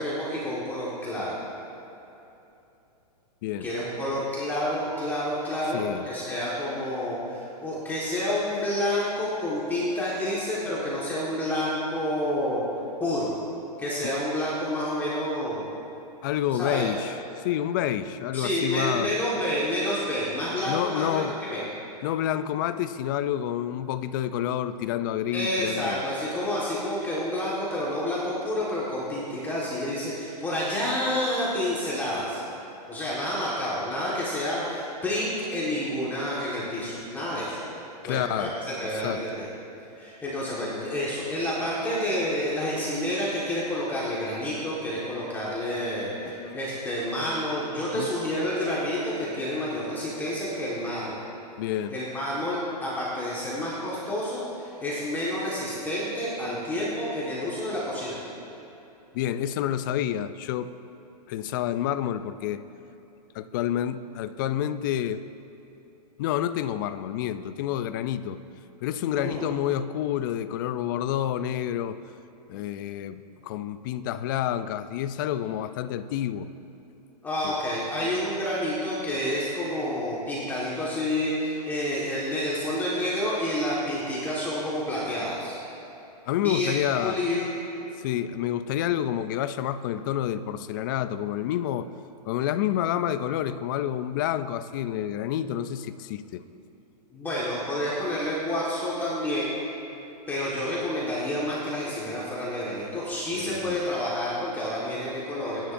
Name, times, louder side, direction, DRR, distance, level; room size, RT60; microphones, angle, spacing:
voice 1, 0.0-1.4 3.6-12.6 13.0-13.3 13.8-15.6 16.5-16.9 18.3-21.6 25.3-32.4 32.9-37.6 38.0-39.5 40.0-51.2 51.9-58.2 69.1-69.5 77.2-85.6 86.4-86.7 87.0-87.5 97.1-99.6 100.3-105.7, left 1 dB, 10° left, -7 dB, 1.6 m, -29 dB
voice 2, 5.7-6.0 14.0-14.1 16.2-19.1 20.7-21.4 22.0-26.1 38.0-38.5 39.0-39.2 46.3-46.6 47.9-48.1 51.6-52.0 59.1-60.7 61.3-62.6 63.3-65.2 66.2-68.4 68.8-72.0 72.5-76.5 77.4-77.6 86.3-87.2 88.0-91.9 92.3-96.4 103.3-103.8, left 11 dB, 30° left, 13 dB, 0.4 m, -29 dB
22.5 x 10.0 x 2.6 m, 2.9 s
hypercardioid pair, 150°, 21 cm